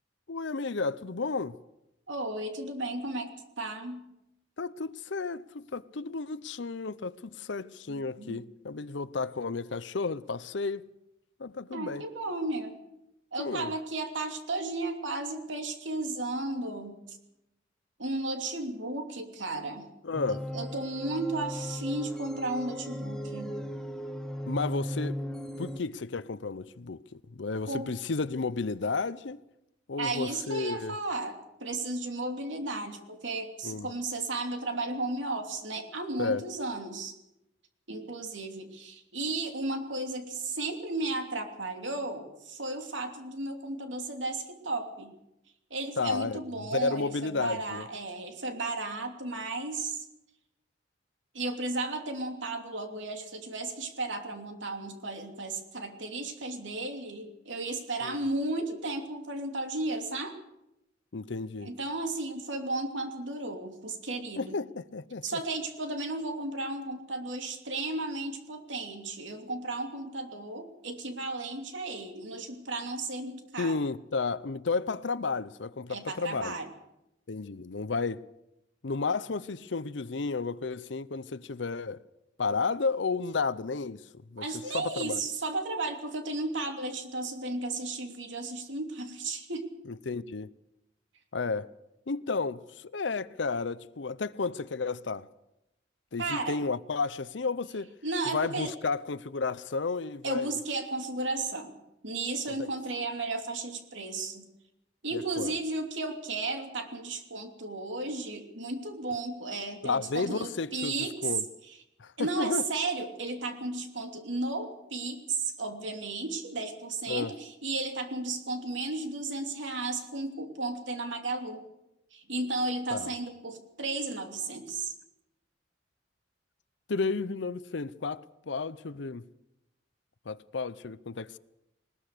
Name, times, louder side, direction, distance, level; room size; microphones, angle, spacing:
voice 1, 0.3-1.6 4.6-10.8 11.4-12.0 13.4-13.7 20.0-20.4 24.5-25.2 25.6-29.4 29.9-30.9 33.6-33.9 36.2-36.4 46.0-46.4 46.7-47.9 58.0-58.2 61.1-61.7 64.4-65.4 73.6-76.6 77.3-78.2 78.8-82.0 82.4-84.0 84.3-84.4 84.7-85.2 90.1-90.5 91.3-91.7 92.1-95.3 96.1-97.9 98.3-100.6 102.5-102.7 105.1-105.5 109.8-110.9 111.2-111.4 112.0-112.6 117.1-117.3 122.9-123.1 126.9-129.2 130.3-131.4, left 4 dB, 70° left, 0.7 m, -32 dB
voice 2, 2.1-3.3 3.6-4.0 7.9-8.4 11.7-12.7 13.3-17.2 18.0-19.9 20.3-23.5 27.7-27.9 30.0-37.1 37.9-45.1 45.7-50.1 51.3-60.4 61.6-64.6 65.2-73.8 75.9-76.7 84.4-89.7 96.2-96.6 98.0-98.7 100.2-101.8 102.0-104.4 105.0-111.3 111.7-111.8 112.2-121.6 122.1-124.9, right 2 dB, 80° right, 2.9 m, -34 dB
sound 1, 20.1-25.8, equal, 5° left, 1.0 m, -37 dB
20.5 x 20.0 x 6.7 m
head